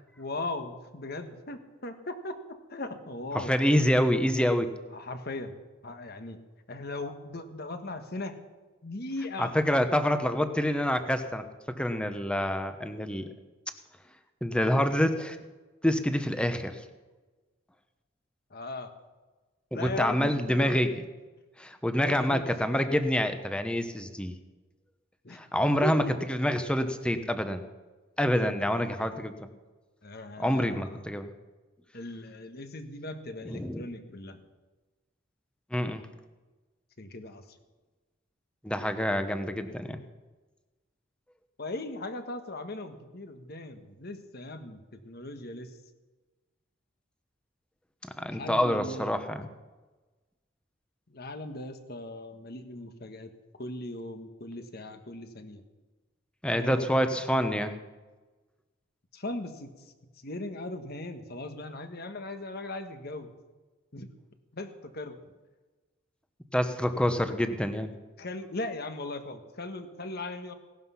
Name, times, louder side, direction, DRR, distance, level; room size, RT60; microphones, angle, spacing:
voice 1, 0.2-3.6 4.9-5.5 5.8-6.4 6.7-8.3 8.8-9.7 18.5-18.9 19.7-20.9 22.0-22.9 25.2-25.4 25.8-26.2 28.4-29.1 30.0-31.0 31.9-34.4 37.0-37.6 41.6-45.7 48.3-49.1 51.1-55.6 56.6-56.9 59.1-59.9 60.2-63.3 63.9-64.1 64.5-65.2 68.2-70.5, left 2 dB, 50° left, 7 dB, 1.4 m, -38 dB
voice 2, 3.3-4.7 9.4-11.4 11.8-13.3 14.4-15.4 15.8-16.8 19.7-21.1 21.6-24.4 25.3-26.0 26.3-27.6 28.2-29.3 30.4-31.3 33.4-33.8 35.7-36.1 38.6-40.0 48.0-49.5 56.4-57.8 66.5-67.9, equal, 5° left, 8 dB, 0.9 m, -27 dB
17.5 x 12.0 x 5.7 m, 1.2 s
head